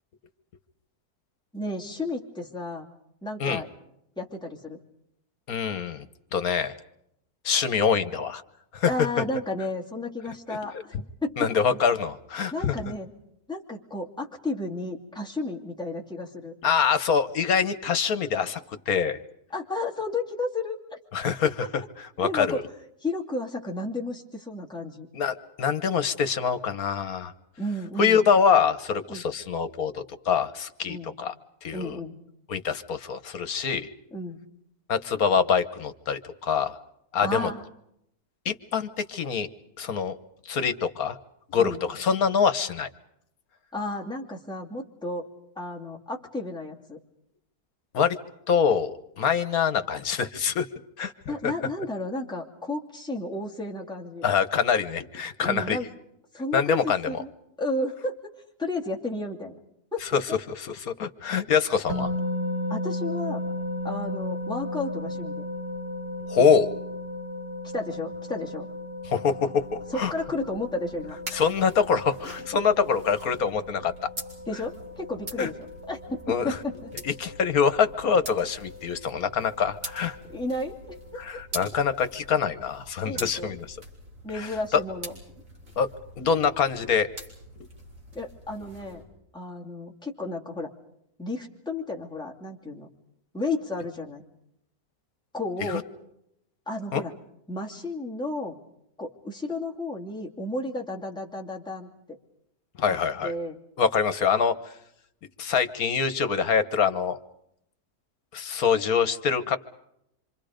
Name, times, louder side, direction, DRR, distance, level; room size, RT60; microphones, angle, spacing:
voice 1, 1.5-2.9 3.2-3.7 4.2-4.8 8.8-11.8 12.5-13.1 13.5-16.5 19.5-21.0 22.2-22.6 23.0-25.1 27.6-28.2 29.1-29.2 30.9-31.1 31.7-32.2 34.1-34.4 37.2-37.7 41.6-41.8 43.7-45.3 45.6-47.0 51.3-54.2 55.4-55.9 56.3-56.8 57.1-57.3 57.6-58.2 58.6-59.6 59.9-60.1 62.7-63.4 63.8-65.4 67.7-68.7 69.9-71.2 74.5-75.5 75.9-76.9 80.3-81.4 83.0-83.6 84.2-85.1 88.1-89.0 89.3-90.7 91.2-92.9 93.3-94.2 95.3-95.8 96.7-97.1 97.5-98.6 99.0-102.2 102.9-103.0 103.2-103.6, left 2 dB, 5° left, -1 dB, 2.6 m, -32 dB
voice 2, 5.5-6.1 6.3-6.7 7.4-8.4 8.7-8.9 10.5-10.8 11.4-12.7 16.6-19.2 21.1-21.8 22.2-22.6 25.1-27.3 28.0-31.3 31.6-32.0 32.5-33.9 34.9-36.8 37.1-37.5 38.4-39.5 39.8-40.2 40.4-41.2 41.5-42.9 47.9-48.2 48.5-50.7 51.0-51.5 54.2-55.8 56.5-57.2 60.1-60.2 60.6-62.1 66.3-66.7 69.1-70.1 71.3-73.9 75.4-75.5 76.3-76.6 77.0-80.2 81.1-83.7 84.7-84.8 85.8-85.9 86.2-87.1 95.7-95.8 96.9-97.0 102.8-103.3 103.8-104.6 105.4-107.2 108.3-109.6, left 6 dB, 70° left, 11 dB, 1.7 m, -25 dB
sound 1, 61.9-81.3, left 1 dB, 85° right, 4.3 m, -36 dB
sound 2, 69.6-89.0, right 1 dB, 55° right, 4.5 m, -44 dB
26.5 x 26.0 x 5.2 m, 0.77 s
omnidirectional pair, 1.6 m